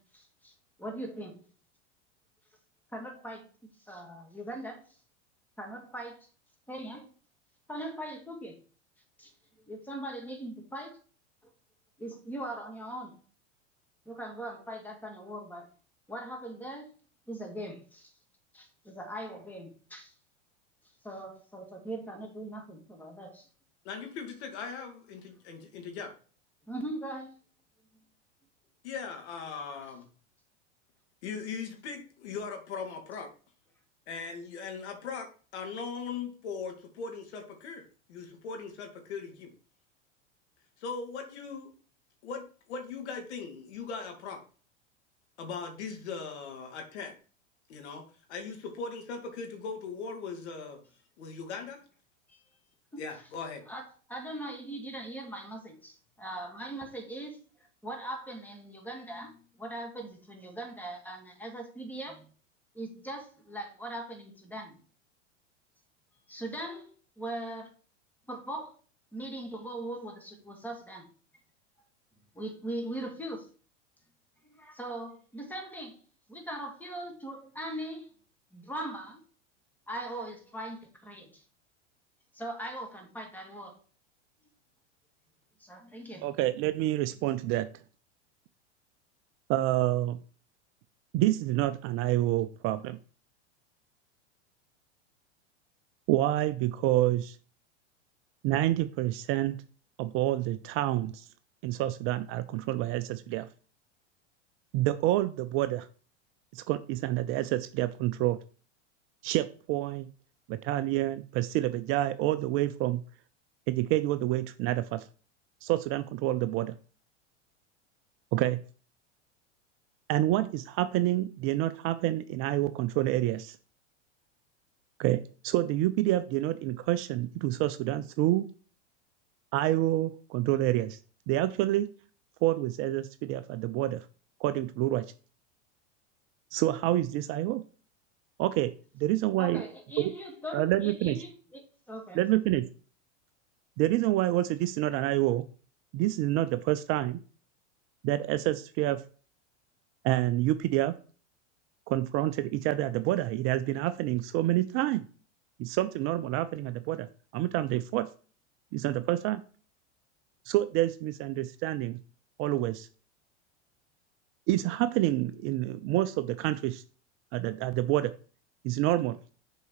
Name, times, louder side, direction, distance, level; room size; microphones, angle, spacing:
voice 1, 0.0-1.4 2.9-3.5 3.8-4.9 5.6-6.3 6.7-7.1 7.7-8.6 9.2-9.3 9.6-11.0 12.0-13.2 14.1-15.7 16.1-16.9 17.3-18.1 18.5-20.1 21.0-23.5 26.7-27.3 29.7-29.8 52.3-52.4 52.9-53.1 53.7-57.4 57.8-62.3 62.7-64.8 66.3-67.7 68.3-68.7 69.1-71.1 72.4-73.5 74.4-76.0 76.3-78.1 78.5-79.2 79.9-81.4 82.3-83.8 85.6-86.4 139.4-142.6, right 1 dB, 5° left, 2.2 m, -40 dB
voice 2, 23.8-26.1 28.8-30.1 31.2-33.3 34.1-35.3 35.5-39.5 40.8-41.7 42.2-44.4 45.4-47.1 47.7-48.0 48.3-50.8 51.2-51.8 53.0-53.6, left 5 dB, 65° left, 2.4 m, -39 dB
voice 3, 86.2-87.7 89.5-90.2 91.1-93.0 96.1-97.4 98.4-99.6 100.0-101.3 101.6-103.5 104.7-105.9 106.5-108.4 109.2-110.1 110.5-113.0 113.7-115.1 115.6-116.7 118.3-118.6 120.1-123.6 125.0-128.5 129.5-131.0 131.3-131.9 132.4-134.0 134.4-135.1 136.5-137.6 138.4-139.6 140.0-140.1 140.5-141.2 142.1-142.7 143.8-145.4 145.9-147.2 148.0-149.0 150.0-151.0 151.9-155.1 155.6-157.1 157.3-158.1 158.7-159.4 160.5-162.0 162.4-162.9 164.5-166.8 167.3-168.1 168.6-169.2, right 15 dB, 35° right, 0.5 m, -28 dB
6.8 x 4.8 x 4.7 m
hypercardioid pair, 95°, 36 cm